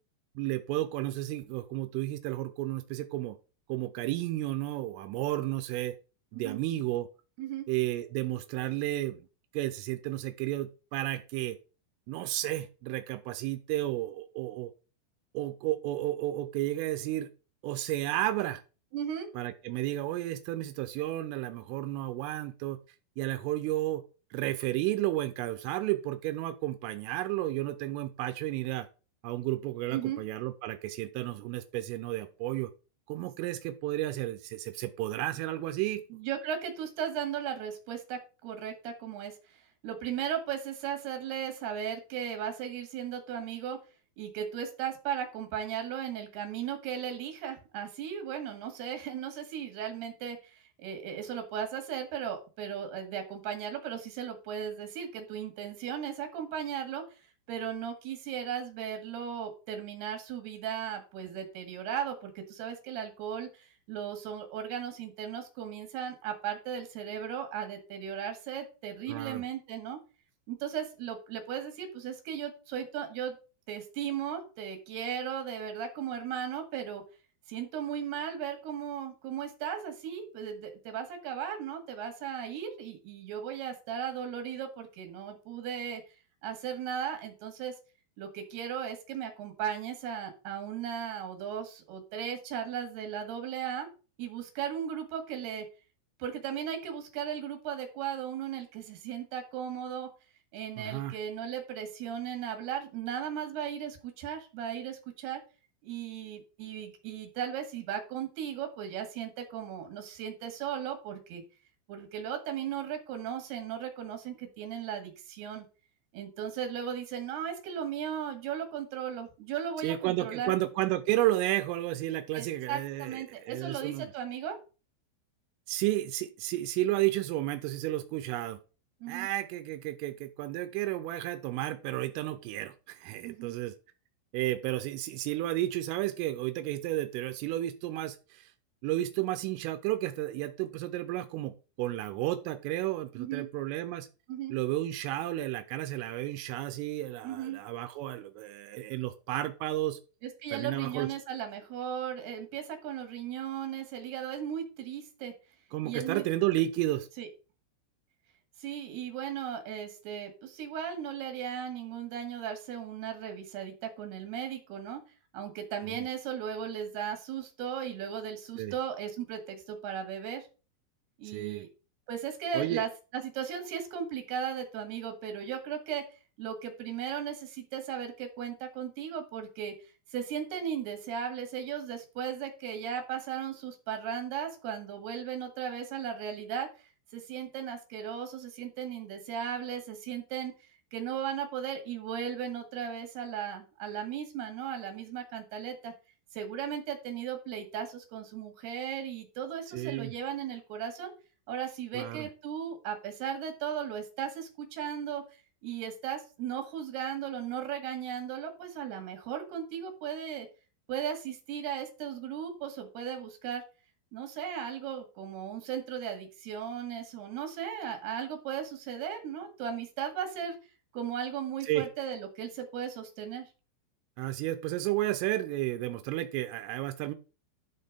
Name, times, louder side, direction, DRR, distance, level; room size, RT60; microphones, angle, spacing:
voice 1, 0.4-3.4 3.7-6.0 6.3-7.1 7.7-9.2 9.5-11.6 12.1-14.7 15.3-17.3 17.6-18.6 19.4-22.8 23.2-24.0 24.3-28.9 29.2-32.7 33.1-36.0 69.1-69.4 100.8-101.1 119.8-124.1 125.7-128.6 129.1-133.7 134.3-138.5 138.8-144.1 144.5-150.0 150.5-151.1 155.7-157.1 165.8-166.1 168.6-168.8 171.3-171.7 172.5-172.9 199.7-200.1 201.9-202.3 221.6-221.8 224.2-227.1, right 15 dB, 90° right, 8 dB, 3.2 m, -32 dB
voice 2, 7.4-7.7 18.9-19.3 29.9-30.2 36.1-43.8 44.2-70.0 70.5-73.4 73.7-77.0 77.5-86.0 86.4-87.7 88.2-93.9 94.2-95.7 96.2-100.1 100.5-105.4 105.8-111.4 111.9-115.7 116.1-120.5 122.3-124.6 129.0-129.3 133.2-133.5 143.2-143.5 144.3-144.5 147.2-147.6 150.2-155.3 155.8-156.2 157.2-157.3 158.6-165.0 165.3-170.5 171.2-171.7 172.1-176.1 176.4-179.7 180.1-186.7 187.1-190.5 190.9-195.9 196.3-201.1 201.5-210.5 210.9-213.6 214.1-220.6 220.9-223.5, right 9 dB, 60° right, 4 dB, 3.4 m, -36 dB
11.5 x 4.5 x 5.0 m, 0.33 s
omnidirectional pair, 5.8 m